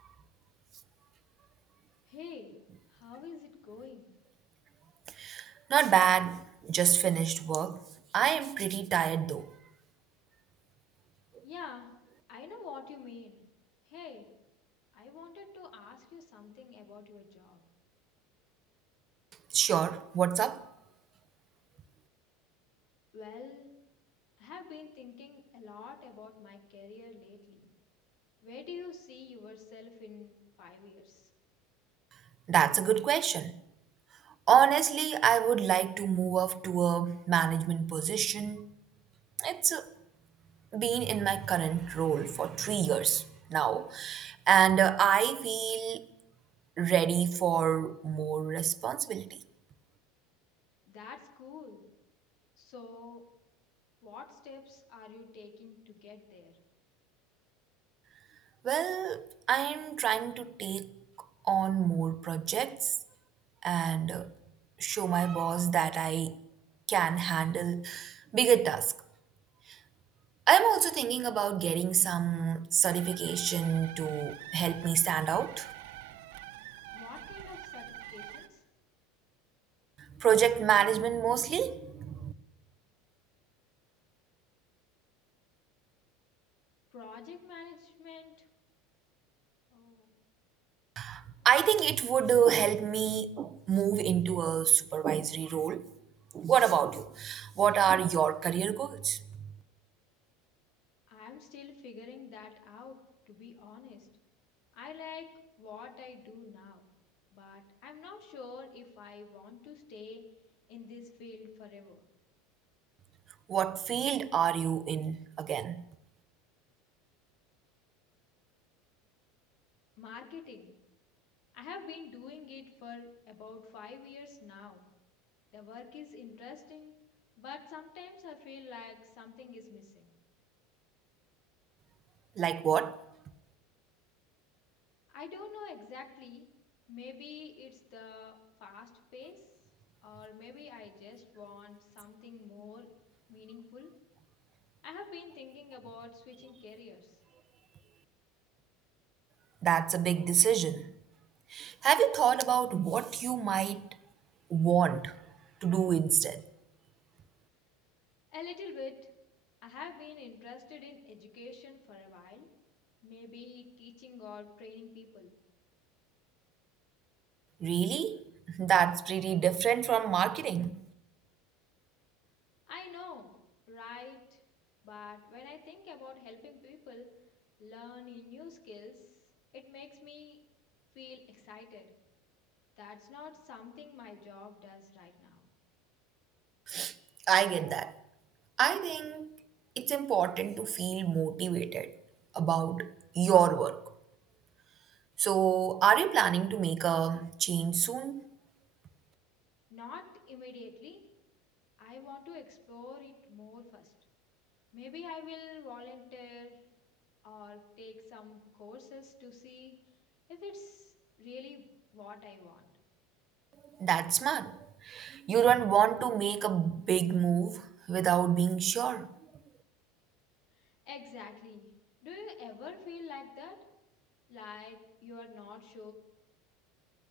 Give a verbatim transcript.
Hey, how is it going? Not bad, just finished work. I am pretty tired though. Yeah, I know what you mean. Hey, I wanted to ask you something about your job. Sure, what's up? Well, I have been thinking a lot about my career lately. Where do you see yourself in five years? That's a good question. Honestly, I would like to move up to a management position. It's uh, been in my current role for three years now, and uh, I feel ready for more responsibility. That's cool. So, what steps are you taking to get there? Well, I am trying to take on more projects and uh, show my boss that I can handle bigger tasks. I'm also thinking about getting some certification to help me stand out. What kind of certifications? Project management mostly. Project management? Oh. I think it would uh, help me move into a supervisory role. What about you? What are your career goals? I'm still figuring that out, to be honest. I like what I do now, but I'm not sure if I want to stay in this field forever. What field are you in again? Marketing. I have been doing it for about five years now. The work is interesting, but sometimes I feel like something is missing. Like what? I don't know exactly. Maybe it's the fast pace, or maybe I just want something more meaningful. I have been thinking about switching careers. That's a big decision. Have you thought about what you might want to do instead? A little bit. I have been interested in education for a while, maybe teaching or training people. Really? That's pretty different from marketing. I know, right? But when I think about helping people learn new skills, it makes me feel excited. That's not something my job does right now. I get that. I think it's important to feel motivated about your work. So, are you planning to make a change soon? Not immediately. I want to explore it more first. Maybe I will volunteer or take some courses to see if it's really what I want. That's smart. You don't want to make a big move without being sure. Exactly. Do you ever feel like that? Like you are not sure?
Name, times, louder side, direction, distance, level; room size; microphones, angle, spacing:
voice 1, 2.1-2.5 2.9-4.1 11.4-11.9 12.3-13.4 13.9-14.3 14.9-17.6 23.1-23.7 24.4-27.7 28.4-31.3 50.9-51.8 52.6-53.2 54.0-56.6 76.9-78.6 86.9-88.5 89.7-90.1 101.1-103.0 103.3-104.1 104.8-105.3 105.6-106.9 107.3-110.2 110.7-112.0 120.0-120.7 121.5-124.8 125.5-126.9 127.4-130.1 135.1-136.4 136.9-139.4 140.0-142.9 143.3-143.9 144.8-147.2 158.3-159.0 159.6-162.5 163.0-165.3 172.7-173.3 173.7-174.4 174.8-177.1 177.6-179.2 179.5-180.4 180.9-181.9 182.8-185.5 199.7-201.0 201.8-203.9 204.7-206.6 207.2-209.7 210.3-210.9 211.2-211.6 211.9-212.7 220.6-221.7 222.0-223.6 224.3-225.9, left 5 dB, 60° left, 4.3 m, -48 dB
voice 2, 5.2-7.8 8.1-9.5 19.5-20.7 32.5-33.5 34.5-38.7 39.4-39.9 40.7-46.0 46.8-49.4 58.6-60.9 61.4-62.9 63.6-64.3 64.8-66.4 66.9-68.9 69.7-69.8 70.5-75.7 80.2-82.3 91.0-95.9 96.3-99.2 113.5-115.8 132.4-133.0 149.6-150.9 151.5-153.9 154.5-155.1 155.6-156.4 167.6-168.2 168.5-170.8 186.7-186.9 187.3-187.9 188.6-189.3 189.8-191.9 192.3-193.8 195.2-198.2 213.8-219.1, right 9 dB, 35° right, 1.3 m, -28 dB
sound 1, 72.8-78.5, right 15 dB, 80° right, 1.6 m, -46 dB
23.0 x 16.5 x 8.6 m
supercardioid pair, 130°, 0 cm